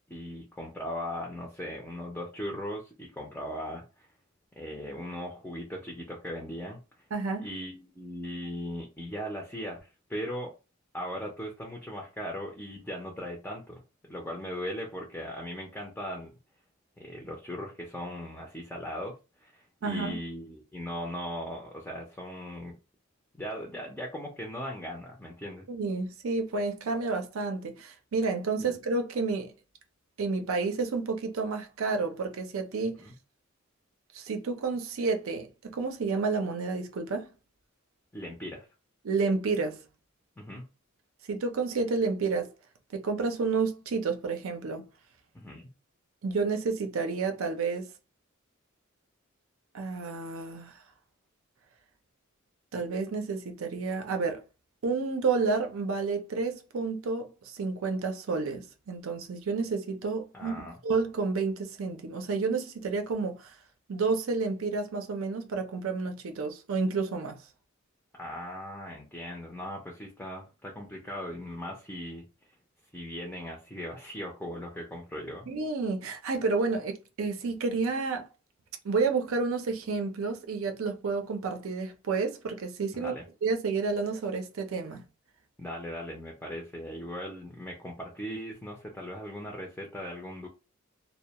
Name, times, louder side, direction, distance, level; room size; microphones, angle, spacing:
voice 1, 0.1-4.1 4.6-6.8 7.4-10.5 10.9-13.8 14.1-16.3 17.0-22.8 23.3-25.6 28.6-28.7 33.0-33.1 38.1-38.7 40.4-40.7 45.3-45.7 60.3-60.7 68.1-72.3 72.9-75.5 82.9-83.2 85.6-90.5, equal, 10° left, 0.4 m, -38 dB
voice 2, 7.1-7.5 19.8-20.2 25.7-29.5 30.2-33.0 34.1-37.3 39.0-39.8 41.3-42.5 42.9-44.8 46.2-47.9 49.7-50.7 52.7-54.4 54.8-63.5 63.9-67.4 75.5-78.3 78.8-85.0, right 4 dB, 75° right, 0.5 m, -30 dB
2.2 x 2.1 x 2.8 m
head